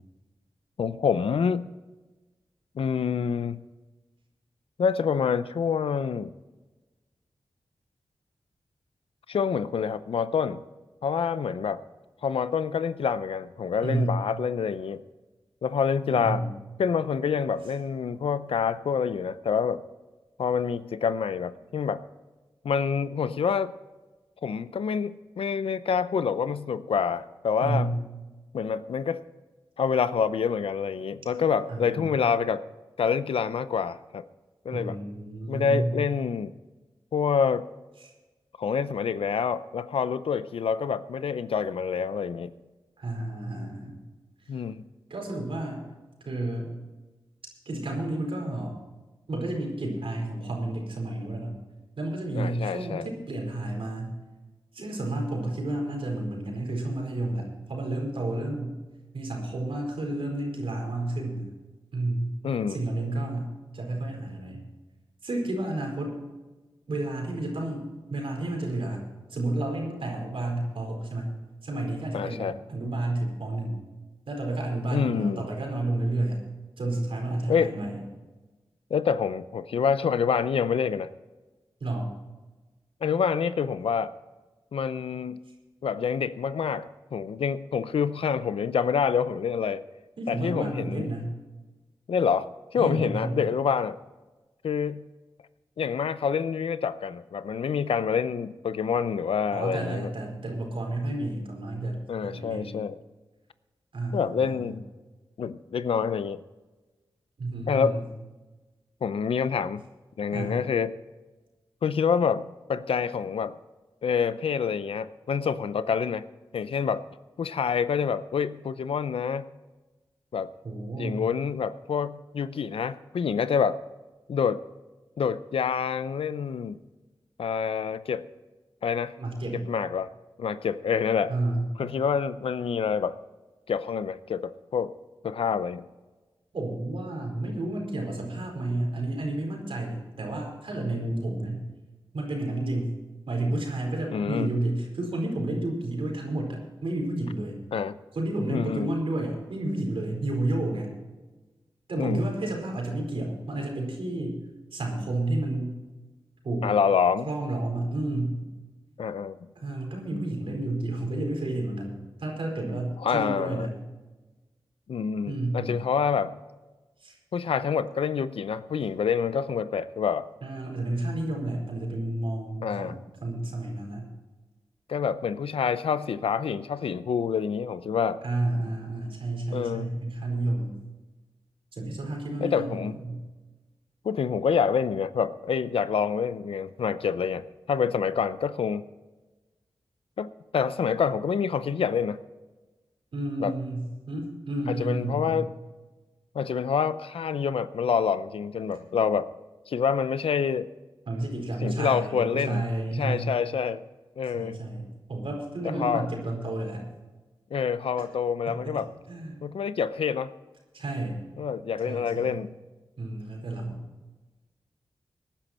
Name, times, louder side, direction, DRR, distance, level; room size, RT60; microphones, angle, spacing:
voice 1, 0.8-1.7 2.8-3.6 4.8-6.3 9.3-10.6 11.0-11.8 12.2-15.0 15.6-16.4 16.8-19.8 20.4-22.0 22.6-23.7 24.4-27.9 28.5-29.2 29.8-32.6 33.0-34.2 34.6-35.0 35.5-36.5 37.1-37.7 38.6-42.5 44.5-44.8 52.3-53.1 62.4-62.8 72.1-72.6 74.9-75.4 77.5-77.7 78.9-81.1 83.0-84.1 84.7-85.4 85.8-89.8 90.3-91.1 92.1-94.0 94.6-95.0 95.8-100.1 102.1-103.0 104.1-104.8 105.4-106.4 107.7-108.0 109.0-109.8 110.2-110.9 111.8-113.6 114.0-116.3 116.5-117.1 117.4-119.5 120.3-120.5 121.0-123.8 124.3-124.6 125.2-126.8 127.4-128.2 128.8-129.1 129.7-130.1 130.4-131.3 131.8-133.2 133.7-134.9 135.2-135.8 144.1-144.5 147.7-148.0 148.5-148.9 152.0-152.2 156.6-157.3 159.0-159.4 163.0-163.7 164.9-166.4 167.3-170.3 172.6-173.0 174.9-178.2 179.5-179.9 182.4-183.0 184.0-188.8 190.2-192.2 193.4-193.5 194.7-195.5 196.3-199.3 199.7-200.7 201.6-202.6 202.9-203.8 204.2-204.6 205.6-206.1 207.5-208.9 209.4-210.3 211.4-212.5, left 6 dB, 85° left, 14 dB, 0.6 m, -27 dB
voice 2, 13.8-14.2 16.1-16.5 27.6-28.0 31.7-32.1 34.7-35.9 43.0-44.0 45.1-45.8 46.2-46.7 47.6-48.7 49.3-51.6 52.0-54.1 54.7-58.8 59.1-61.5 61.9-62.3 62.7-63.5 63.7-64.6 65.2-66.2 66.9-69.0 69.3-71.3 71.6-73.8 74.3-76.4 76.8-78.0 81.8-82.1 90.2-91.3 92.8-93.4 99.5-102.8 103.9-104.8 107.4-108.0 110.3-110.6 120.6-121.3 129.2-129.6 131.3-131.7 136.5-141.6 142.1-142.9 143.3-147.6 148.1-150.9 151.9-154.4 154.7-155.8 156.4-156.7 157.3-158.4 159.6-161.9 162.2-163.8 165.3-165.8 167.0-167.1 170.4-173.0 173.2-174.1 178.2-180.7 181.7-183.2 193.1-195.4 201.1-203.3 204.3-206.9 208.5-208.8 209.1-209.4 210.7-211.2 211.9-212.4 213.0-213.9, right 2 dB, 75° right, 1 dB, 4.5 m, -31 dB
18.5 x 10.0 x 4.3 m, 1.2 s
cardioid pair, 50°, 9 cm